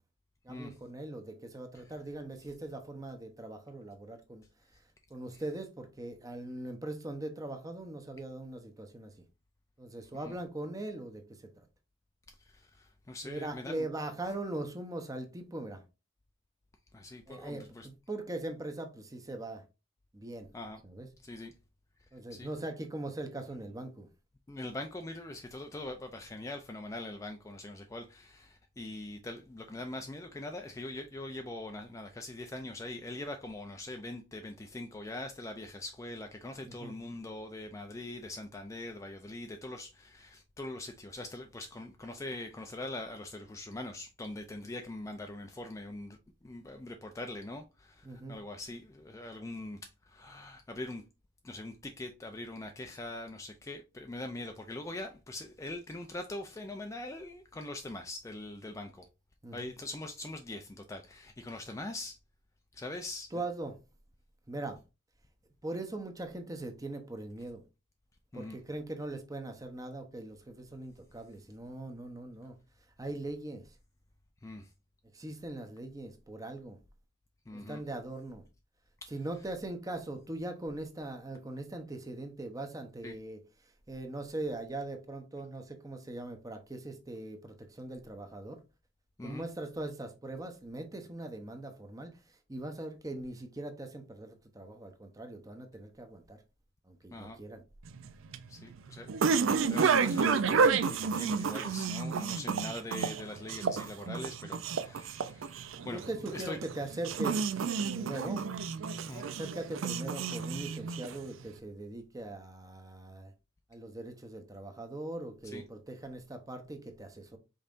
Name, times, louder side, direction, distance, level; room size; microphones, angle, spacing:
voice 1, 0.4-4.4 5.1-9.1 9.8-11.2 11.6-11.7 13.2-15.8 17.3-19.6 20.1-20.5 20.8-21.1 22.1-24.1 36.6-36.9 48.0-48.4 59.4-59.7 63.3-63.7 64.5-64.8 65.6-67.6 68.3-72.6 73.0-73.6 75.1-76.8 77.5-78.4 79.1-83.4 83.9-88.6 89.2-96.4 96.9-97.6 105.9-107.6 107.9-108.4 109.3-113.3 113.7-117.4, right 2 dB, 15° right, 0.7 m, -41 dB
voice 2, 12.3-13.9 16.9-17.9 20.5-20.8 21.2-21.5 22.0-22.5 24.5-51.0 51.4-59.1 59.5-62.2 62.7-63.3 68.3-68.6 74.4-74.7 77.5-77.8 79.0-79.1 83.0-83.1 89.2-89.5 97.1-97.4 98.5-106.6 109.1-109.3 115.4-115.6, left 2 dB, 15° left, 0.3 m, -43 dB
sound 1, 97.9-111.4, right 5 dB, 75° right, 0.4 m, -31 dB
5.4 x 3.9 x 2.5 m
head